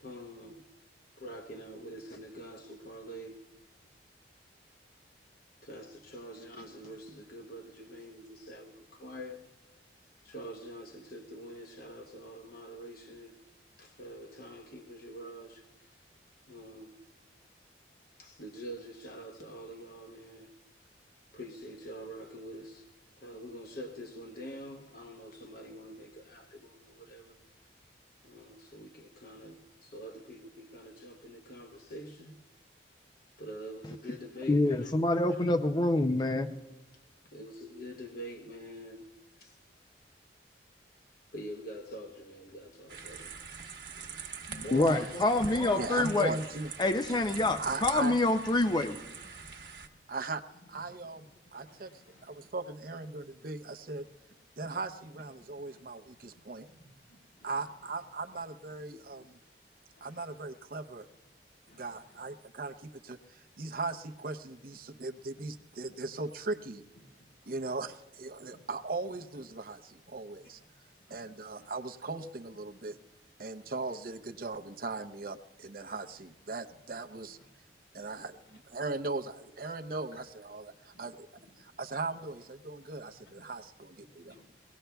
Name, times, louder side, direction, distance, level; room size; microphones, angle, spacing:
voice 1, 0.0-0.7 1.2-3.4 5.6-9.4 10.2-13.4 13.8-16.0 16.5-17.0 18.2-20.5 21.3-22.9 23.2-27.4 28.2-32.3 33.4-34.9 35.3-35.4 37.3-39.0 39.4-39.6 41.3-43.4 43.9-44.4 44.9-45.7 46.1-46.7 48.2-49.1, equal, 55° left, 0.9 m, -46 dB
voice 2, 34.5-36.5 44.7-46.3 46.8-48.9, left 2 dB, 25° left, 0.4 m, -26 dB
sound 1, 42.9-49.9, right 6 dB, 75° right, 1.1 m, -43 dB
voice 3, 44.0-46.0 49.2-49.5 51.5-52.5 53.4-53.5 54.6-54.7 55.4-55.8 56.7-56.8 57.1-57.5 58.9-59.0 59.9-60.2 61.7-62.3 65.4-65.5 67.4-67.6 68.5-68.6 71.1-71.7 72.8-72.9 73.6-73.7 78.0-78.2 81.4-81.5 84.2-84.5, equal, 85° left, 4.0 m, -47 dB
voice 4, 45.8-46.7 47.6-48.2 50.1-50.4 50.7-51.9 52.2-54.1 54.6-56.7 57.4-59.3 60.0-61.1 61.7-66.8 67.5-70.6 71.1-73.0 73.4-77.4 77.9-81.3 81.6-84.3, right 3 dB, 50° right, 0.6 m, -38 dB
23.0 x 18.0 x 2.3 m
head